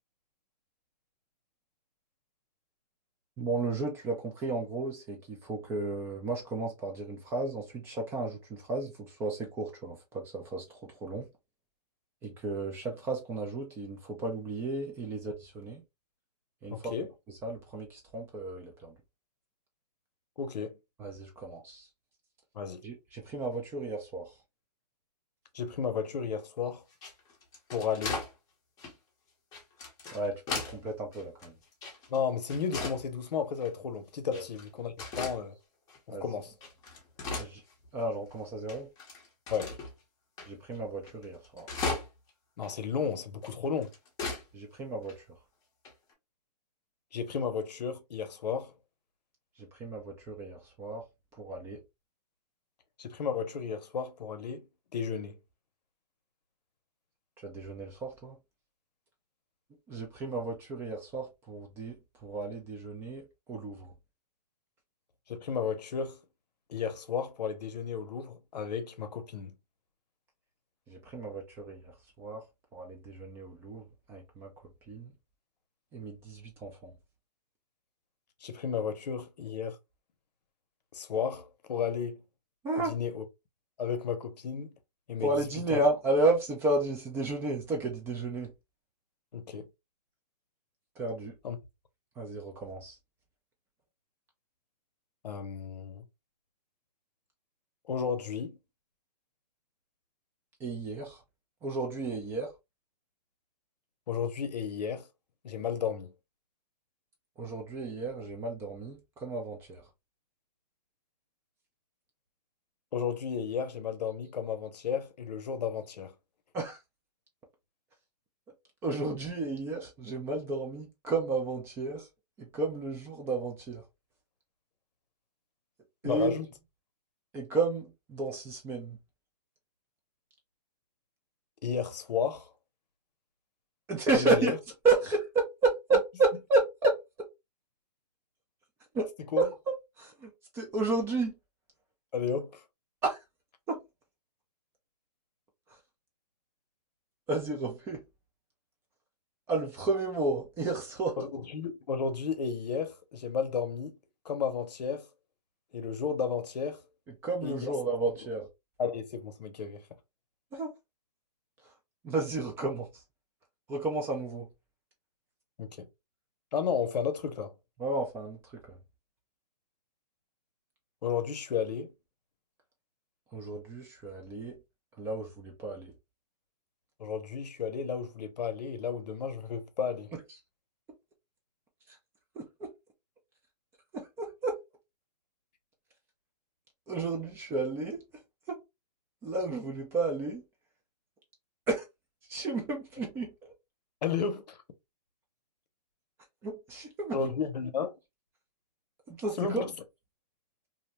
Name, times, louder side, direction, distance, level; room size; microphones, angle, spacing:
voice 1, 3.4-10.6 11.0-11.3 12.2-15.8 16.6-16.9 17.4-18.9 21.0-21.9 22.8-24.3 30.1-31.5 34.3-34.4 36.1-36.2 37.4-37.6 37.9-38.9 40.5-41.7 44.5-45.1 49.8-51.0 51.4-51.8 57.4-58.4 59.9-62.0 62.2-63.2 63.5-63.9 70.9-71.9 72.2-72.4 72.7-74.5 74.9-75.1 75.9-76.9 82.6-82.9 85.2-88.5 91.0-91.3 92.2-93.0 100.6-101.2 101.6-102.5 107.4-109.8 116.5-116.8 118.8-122.1 122.4-123.8 126.0-126.4 127.3-129.0 133.9-134.5 134.8-136.9 138.9-139.1 139.4-141.4 143.0-143.2 143.7-143.8 147.3-148.0 149.5-151.2 157.2-158.5 160.5-160.7 162.0-162.9 163.7-164.5 167.8-168.8 173.3-174.6 175.0-175.9 182.4-182.7 183.9-184.5 186.9-188.0 188.5-188.6 189.2-190.4 191.7-191.8 192.3-193.5 196.4-197.3 199.1-199.7, right 3 dB, 10° right, 0.4 m, -32 dB
voice 2, 16.7-17.1 20.4-20.8 22.5-22.8 25.5-26.8 27.7-28.2 32.1-35.6 36.1-36.5 39.5-39.7 42.6-43.9 47.1-48.7 53.0-54.6 54.9-55.4 65.3-66.2 66.7-69.5 78.4-79.8 80.9-82.2 82.8-83.2 83.8-84.7 85.1-85.3 85.7-85.8 89.3-89.7 91.4-91.6 95.2-96.0 97.9-98.6 104.1-105.1 105.4-106.1 112.9-116.1 126.0-126.5 131.6-132.5 134.1-134.6 139.3-139.5 142.1-142.6 151.2-153.9 154.2-155.1 155.7-156.8 157.4-157.7 158.8-159.8 165.6-165.9 166.5-167.5 171.0-171.9 177.0-180.1 194.0-194.6 197.1-197.9 199.4-199.7, left 6 dB, 80° left, 0.7 m, -33 dB
sound 1, 26.9-28.3 28.8-28.9 29.5-30.8 31.1-32.2 32.5-33.0 33.6-33.7 34.3-34.7 35.0-35.4 35.9-36.0 36.4-38.0 38.3-38.4 38.7-39.9 40.4-40.5 40.7-40.8 41.0-42.3 42.6-42.7 43.4-44.4 44.7-44.8 45.1-45.2 45.9-46.1, left 3 dB, 15° left, 0.8 m, -37 dB
2.6 x 2.1 x 2.8 m
hypercardioid pair, 150°, 21 cm